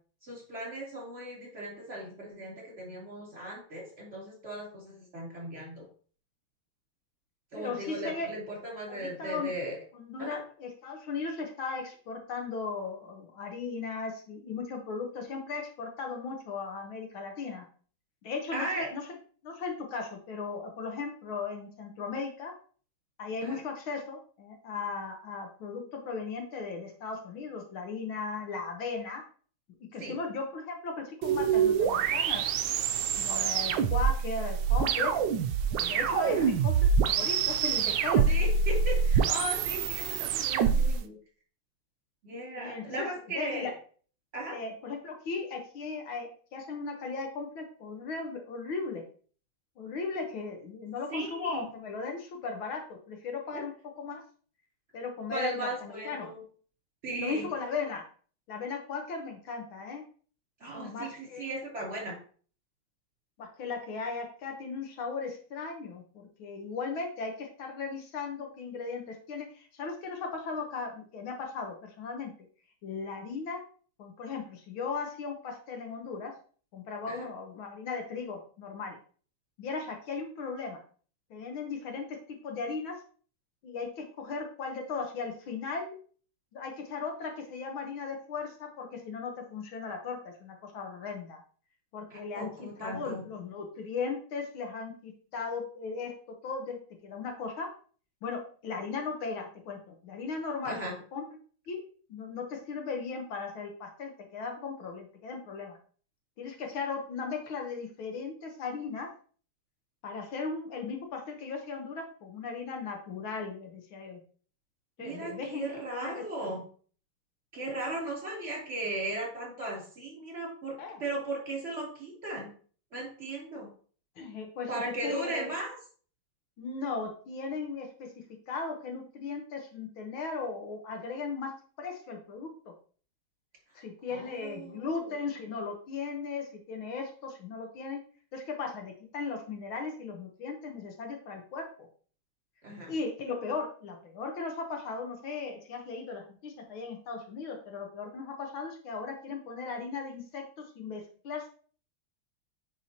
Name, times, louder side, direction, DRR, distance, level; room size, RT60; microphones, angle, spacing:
voice 1, 0.2-5.8 7.5-9.8 10.2-10.4 18.5-18.9 23.4-23.6 30.0-30.1 36.3-36.5 38.3-41.2 42.2-43.7 44.3-44.6 51.1-51.7 53.5-53.6 55.3-56.4 57.0-57.5 60.6-62.1 77.1-77.3 92.1-93.3 100.6-100.9 115.0-116.6 117.5-122.5 122.9-123.7 124.7-125.8 134.1-135.1 142.6-142.9, right 1 dB, 30° right, -2 dB, 3.3 m, -37 dB
voice 2, 7.6-8.3 8.9-9.5 9.9-17.6 18.2-19.0 19.4-22.5 23.2-29.2 29.9-32.5 33.2-35.1 35.7-38.3 42.5-43.1 43.3-43.7 44.5-49.0 49.8-53.7 54.0-54.2 54.9-56.3 57.2-58.1 58.5-60.0 60.7-61.5 63.4-72.3 72.8-73.6 74.0-76.3 76.7-79.0 79.6-80.8 81.3-83.0 83.6-85.9 86.5-91.4 91.9-92.5 92.8-96.1 96.4-97.7 98.2-100.8 101.1-101.2 101.7-101.8 102.1-105.8 106.4-109.1 110.0-114.2 115.0-116.5 120.8-121.0 124.2-125.5 126.6-128.1 128.5-131.5 131.8-132.5 133.8-138.0 138.3-141.7 142.9-151.5, left 4 dB, 70° left, 3 dB, 1.8 m, -37 dB
sound 1, 31.2-41.0, right 6 dB, 70° right, 1.1 m, -26 dB
9.8 x 4.7 x 2.8 m, 0.43 s
omnidirectional pair, 2.4 m